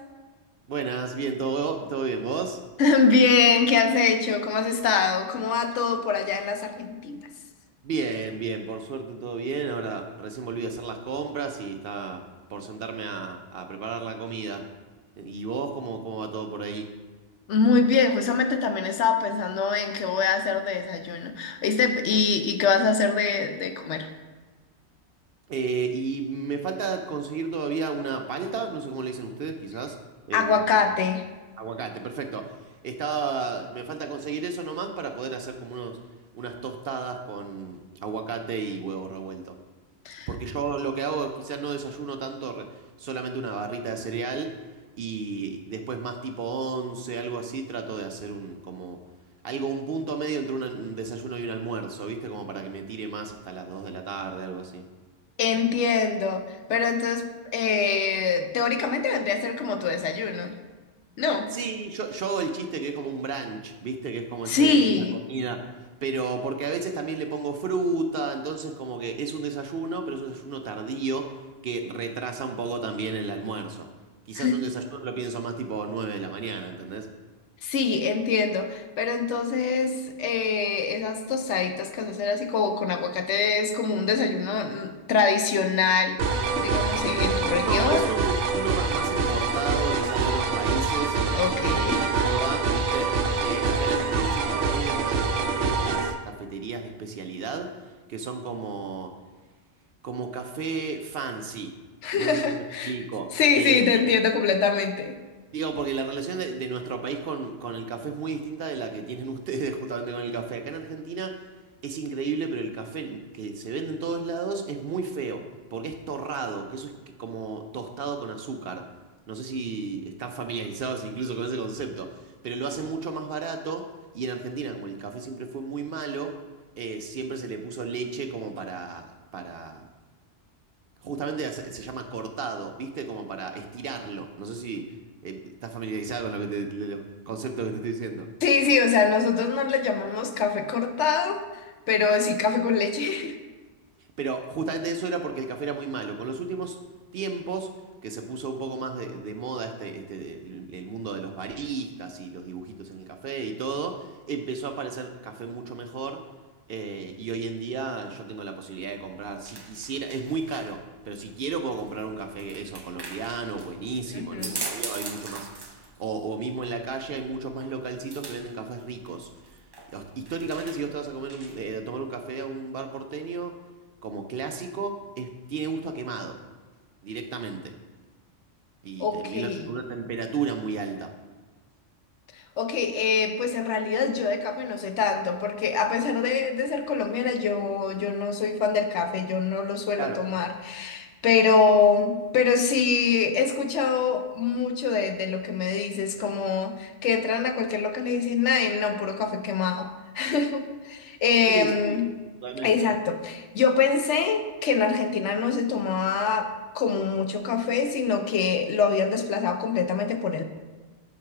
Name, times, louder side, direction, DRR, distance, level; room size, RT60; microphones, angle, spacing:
voice 1, 0.7-2.6 7.8-12.2 12.5-14.7 15.2-16.9 25.5-30.0 30.3-30.8 31.6-32.6 32.8-36.0 36.3-39.6 40.3-44.5 45.0-49.0 49.4-54.8 61.5-64.9 65.3-65.7 66.0-73.9 74.3-77.1 87.6-97.7 98.1-99.1 100.0-101.7 102.1-104.2 105.5-111.4 111.8-115.4 115.7-116.9 117.2-118.8 119.3-123.9 124.1-126.4 126.8-129.8 131.0-134.9 135.2-138.3 144.2-146.8 147.1-147.7 148.0-156.2 156.7-169.3 169.9-173.5 174.0-176.4 177.0-177.7 178.8-181.1 190.0-190.2 201.5-202.1 202.4-202.9, right 4 dB, 60° right, 6 dB, 0.7 m, -32 dB
voice 2, 2.8-7.2 17.5-24.1 30.3-31.2 40.1-40.3 55.4-60.6 61.2-61.5 64.5-65.2 74.3-74.6 77.6-86.2 86.6-88.1 91.3-92.0 102.0-102.9 103.3-105.1 138.4-143.4 164.1-164.6 179.0-179.7 182.3-199.9 200.1-202.1 202.6-206.5 206.7-210.4, left 5 dB, 80° left, 7 dB, 0.9 m, -24 dB
sound 1, 86.2-96.1, right 4 dB, 85° right, 1.0 m, -25 dB
Walking on glass in open hall, 158.8-171.8, right 4 dB, 40° right, 0.3 m, -41 dB
7.4 x 3.9 x 4.7 m, 1.3 s
omnidirectional pair, 1.2 m